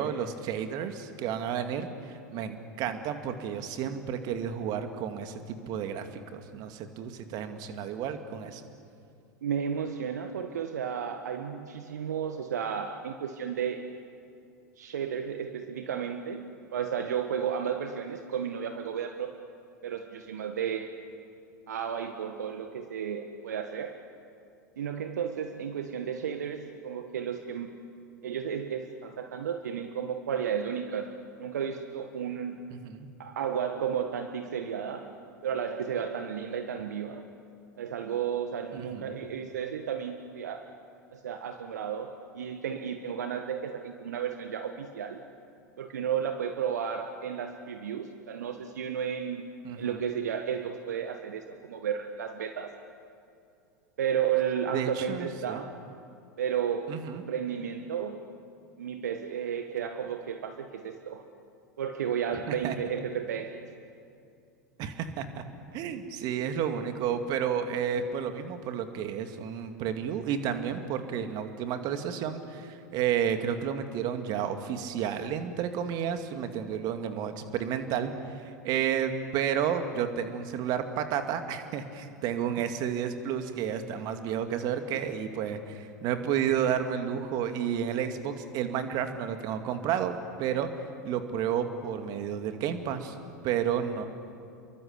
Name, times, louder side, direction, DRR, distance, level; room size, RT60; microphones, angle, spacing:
voice 1, 0.0-8.6 32.7-33.1 38.8-39.2 49.6-50.0 54.7-55.6 56.9-57.2 62.5-62.7 64.8-65.4 65.7-90.7 91.0-93.2 93.4-94.0, right 8 dB, 45° right, 7 dB, 2.5 m, -31 dB
voice 2, 9.4-13.9 14.8-16.4 16.7-19.3 19.8-20.9 21.7-24.0 24.8-27.7 28.2-32.6 33.2-35.1 35.4-37.2 37.8-40.7 41.1-45.2 45.8-49.5 49.8-52.7 54.0-55.8 56.4-57.0 57.2-58.2 58.8-61.2 61.8-63.6 82.6-82.7 84.9-85.0, right 8 dB, 70° right, 7 dB, 1.5 m, -33 dB
30.0 x 23.0 x 8.2 m, 2.5 s
figure-of-eight pair, 85°, 9 cm